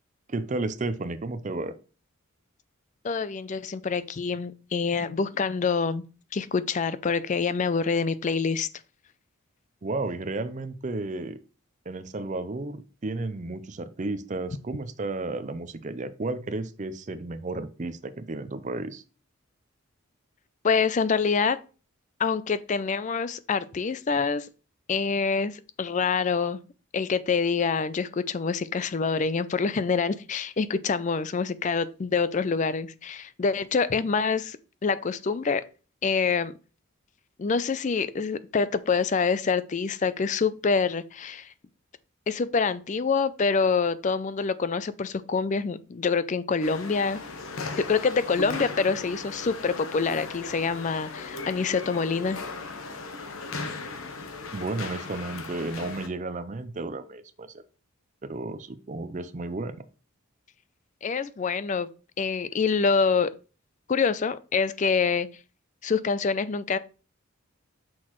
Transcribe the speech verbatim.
¿Qué tal, Stephanie? ¿Cómo te va? Todo bien, Jackson, por aquí, eh, buscando qué escuchar porque ya me aburrí de mi playlist. Wow, y realmente en El Salvador tienen muchos artistas. ¿Cómo está la música allá? ¿Cuál crees que es el mejor artista que tiene tu país? Pues en realidad, aunque tenemos artistas, es raro el que te diga yo escucho música salvadoreña. Por lo general, escuchamos música de de otros lugares. De hecho, es más la costumbre. eh, no sé si te, te puedes saber este artista que es súper Es súper antiguo, pero todo el mundo lo conoce por sus cumbias. Yo creo que en Colombia, yo creo que es de Colombia, pero se hizo súper popular aquí. Se llama Aniceto Molina. Bueno, honestamente no me llega a la mente ahora mismo ese, pero supongo que es muy bueno. Es bueno. Eh, y lo curioso es que sus canciones nunca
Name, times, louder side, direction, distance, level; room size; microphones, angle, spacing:
voice 1, 0.3-1.7 9.8-11.4 11.9-19.0 54.5-57.6 58.2-59.8, right 2 dB, 35° right, 0.5 m, -33 dB
voice 2, 3.0-6.0 6.3-8.7 20.6-21.6 22.2-24.5 24.9-26.6 26.9-34.6 34.8-35.6 36.0-36.5 37.4-41.5 42.3-47.2 47.8-52.4 61.0-61.9 62.2-63.3 63.9-65.3 65.8-66.8, left 5 dB, 35° left, 0.4 m, -26 dB
sound 1, 46.6-56.1, left 3 dB, 75° left, 1.0 m, -37 dB
6.3 x 5.9 x 3.1 m
head